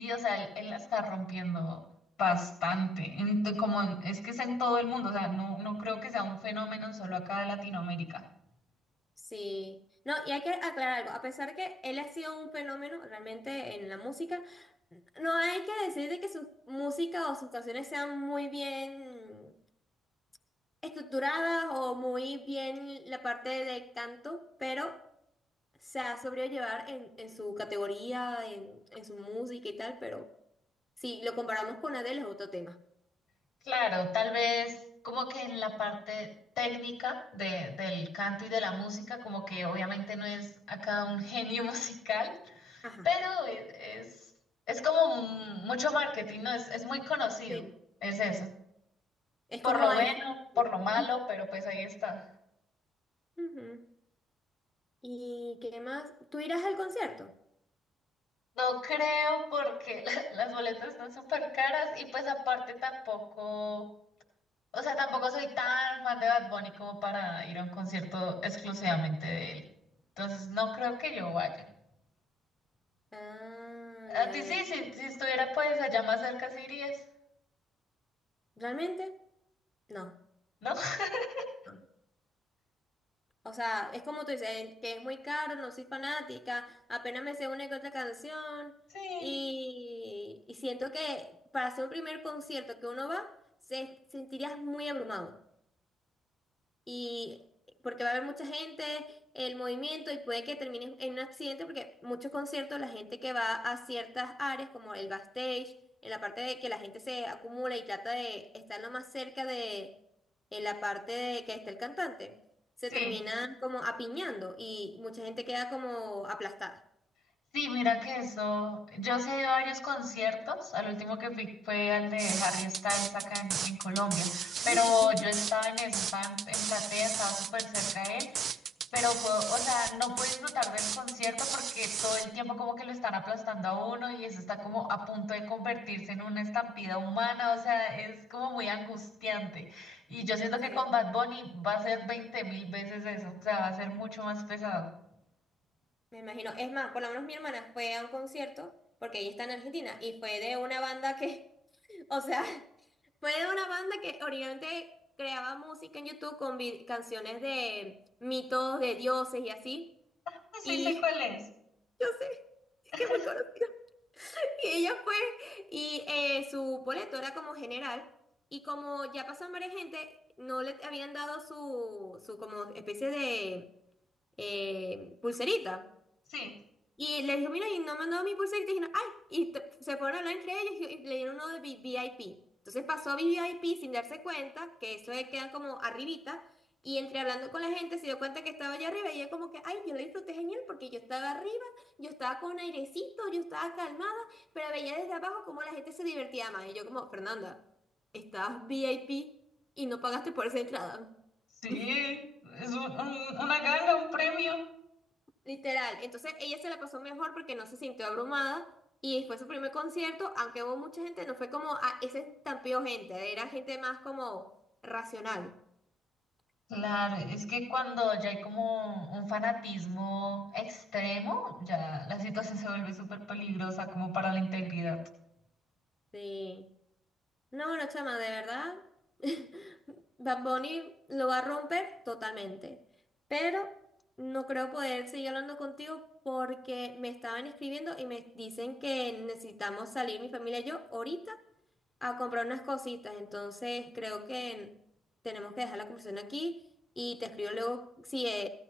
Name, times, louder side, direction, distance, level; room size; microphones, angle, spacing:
voice 1, 0.0-1.8 2.2-8.2 33.6-34.8 35.0-36.3 36.6-44.1 44.7-47.7 48.0-48.5 49.6-52.2 58.6-63.8 64.7-69.6 70.2-71.5 74.1-77.0 80.6-81.4 88.9-89.3 112.9-113.2 117.5-128.6 128.9-144.9 160.3-161.4 162.9-163.2 176.3-176.6 201.6-204.6 216.7-225.0, left 4 dB, 85° left, 3.4 m, -33 dB
voice 2, 9.3-19.5 20.8-25.0 25.8-30.3 31.0-32.8 42.8-43.1 47.5-47.7 49.5-50.1 50.6-51.0 53.4-53.8 55.0-57.3 73.1-74.6 78.6-79.2 79.9-80.2 81.7-81.8 83.4-88.7 89.2-93.3 93.7-95.4 96.9-97.4 97.8-105.8 106.0-110.0 110.5-112.4 112.8-116.8 124.6-125.1 140.6-140.8 146.1-148.7 149.0-151.4 151.9-152.6 153.2-154.9 155.2-159.9 160.6-161.0 162.0-162.4 163.0-163.7 164.2-168.1 168.5-173.7 174.4-175.9 177.0-182.4 182.7-186.5 186.8-191.7 192.0-197.6 198.1-199.3 199.8-201.1 201.7-201.9 205.5-208.7 209.0-214.5 214.8-215.6 226.1-226.7 227.5-228.8 229.2-232.8 233.3-233.7 234.2-241.4 242.0-244.8 245.2-246.6 247.0-248.5, left 1 dB, 20° left, 0.7 m, -37 dB
sound 1, 122.2-132.2, right 7 dB, 60° right, 0.4 m, -35 dB
16.5 x 14.0 x 2.8 m
cardioid pair, 90°, 0 cm